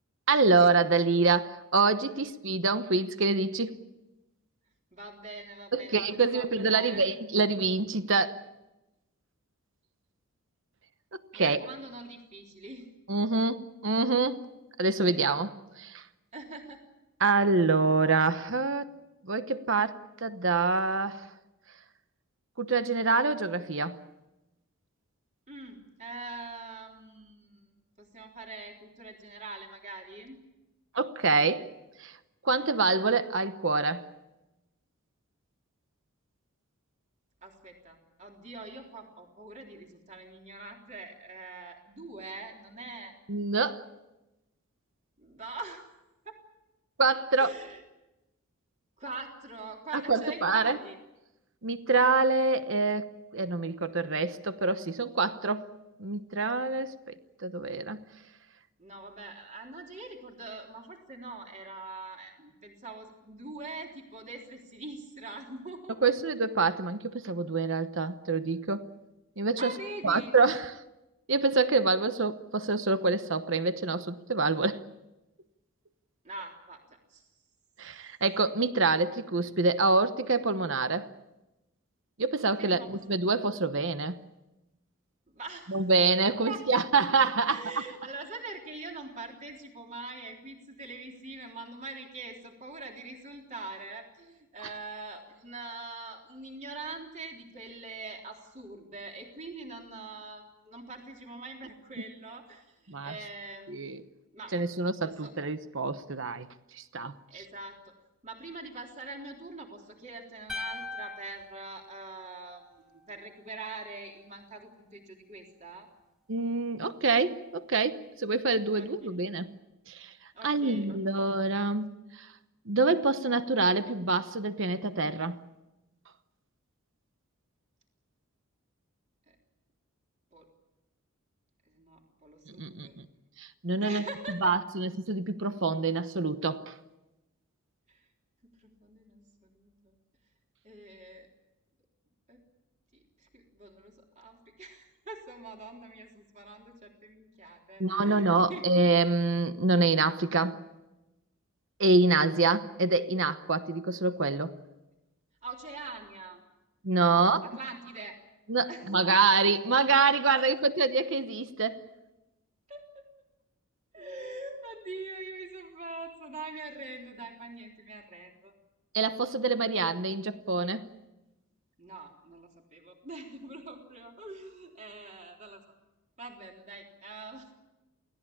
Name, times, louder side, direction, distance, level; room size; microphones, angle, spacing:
voice 1, 0.3-3.8 5.7-8.4 11.3-11.6 13.1-14.4 14.8-16.0 17.2-18.9 19.2-21.3 22.6-24.0 30.9-31.7 32.0-32.1 32.4-34.1 43.3-43.8 47.0-47.5 50.1-50.8 51.6-53.1 53.3-55.6 56.0-56.9 57.4-58.0 66.0-68.9 69.4-69.7 70.0-70.7 71.3-74.8 77.8-81.1 82.2-84.2 85.7-87.6 102.9-103.1 103.7-104.0 104.5-106.5 106.9-107.1 116.3-119.5 119.9-120.1 120.4-122.3 122.7-125.4 132.5-133.0 133.4-134.0 134.4-136.7 147.8-150.6 151.8-154.5 156.8-157.4 158.5-161.8 168.9-170.8, right 3 dB, 60° right, 1.0 m, -26 dB
voice 2, 4.9-7.0 11.3-12.9 16.3-16.8 25.5-27.6 28.0-30.4 37.4-43.1 45.2-45.8 46.2-46.4 47.4-47.8 49.0-51.0 58.8-66.0 69.6-70.3 76.2-77.3 82.6-83.0 85.3-85.8 86.3-86.6 87.5-104.0 104.3-104.6 105.0-105.3 107.3-107.9 108.2-115.9 118.8-118.9 120.3-121.3 129.3-129.4 130.3-130.5 131.7-133.0 133.8-134.5 137.9-138.1 138.4-140.0 140.6-141.3 142.3-142.4 142.9-148.7 155.4-156.4 157.1-158.2 158.7-159.0 160.4-160.6 162.7-163.1 163.9-168.5 171.8-175.6 176.2-177.5, right 3 dB, 30° right, 3.7 m, -43 dB
sound 1, 110.5-112.8, left 2 dB, ahead, 1.1 m, -41 dB
28.5 x 18.5 x 8.7 m
head